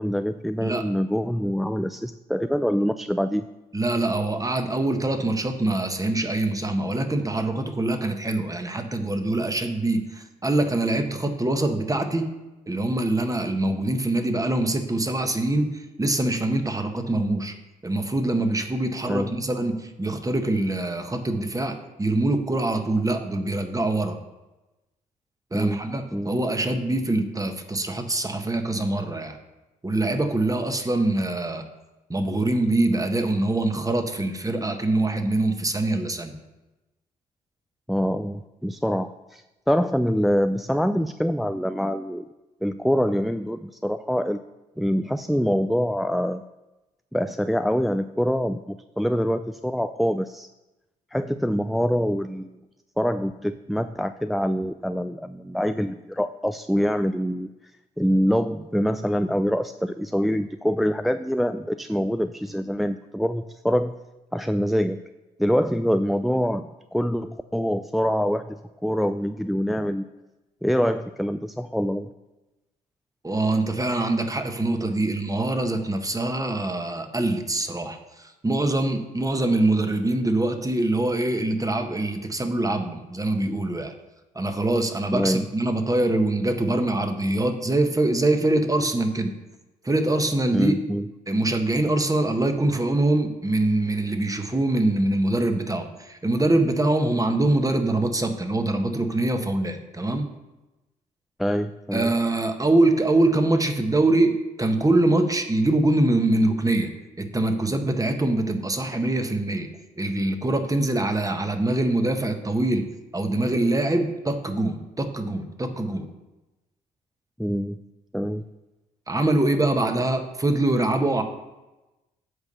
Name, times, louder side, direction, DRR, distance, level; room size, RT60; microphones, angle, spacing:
voice 1, 0.0-3.4 19.1-19.3 25.5-25.8 26.1-26.4 37.9-42.3 42.6-44.4 44.8-46.4 47.1-50.5 51.1-52.5 53.0-57.5 58.0-64.0 64.3-65.0 65.4-68.5 68.8-70.1 70.6-72.1 85.1-85.4 90.5-91.1 101.4-102.1 117.4-117.8 118.1-118.4, equal, ahead, 10 dB, 0.4 m, -25 dB
voice 2, 3.7-12.3 12.7-17.5 17.8-24.2 25.5-29.4 29.8-31.6 32.1-36.3 73.2-83.9 84.3-89.3 89.8-90.7 91.3-100.3 101.9-106.9 107.2-109.7 110.0-112.9 113.1-116.1 119.1-121.2, right 2 dB, 15° right, 6 dB, 1.4 m, -24 dB
8.1 x 5.2 x 6.8 m, 1.0 s
hypercardioid pair, 45°, 20 cm